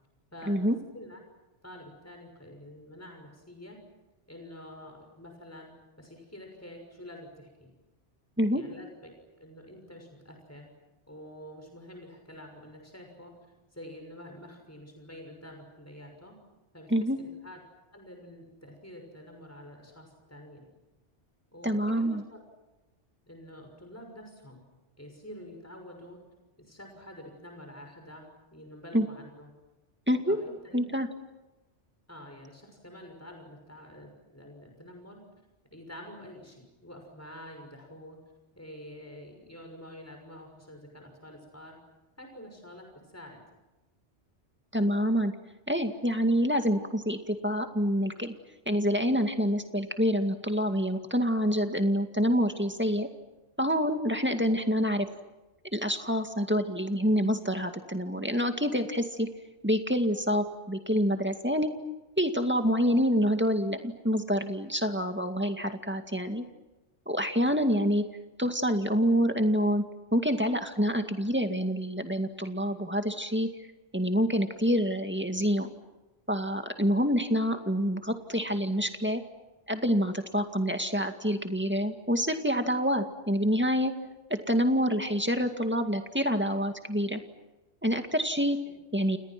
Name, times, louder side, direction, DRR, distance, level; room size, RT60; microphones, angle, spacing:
voice 1, 0.3-0.6 0.9-1.2 1.6-3.8 4.3-5.7 6.0-7.7 8.5-10.7 11.1-13.3 13.7-16.4 16.7-17.6 17.9-20.7 21.5-22.4 23.3-24.6 25.0-26.2 26.6-28.3 28.5-29.5 30.3-30.8 32.1-35.2 35.7-38.2 38.6-41.8 42.2-43.4 88.6-88.7, left 1 dB, 10° left, 3 dB, 6.2 m, -47 dB
voice 2, 21.6-22.2 28.9-29.1 30.1-30.4 30.7-31.1 44.7-45.3 45.7-48.3 48.7-53.1 53.6-55.1 55.7-59.3 59.6-61.7 62.2-66.5 67.1-68.0 68.4-69.8 70.1-73.5 73.9-75.7 76.3-79.2 79.7-83.9 84.5-87.2 87.8-88.6 88.9-89.2, equal, 10° right, 6 dB, 2.1 m, -27 dB
29.5 x 29.5 x 6.1 m, 1.1 s
omnidirectional pair, 1.2 m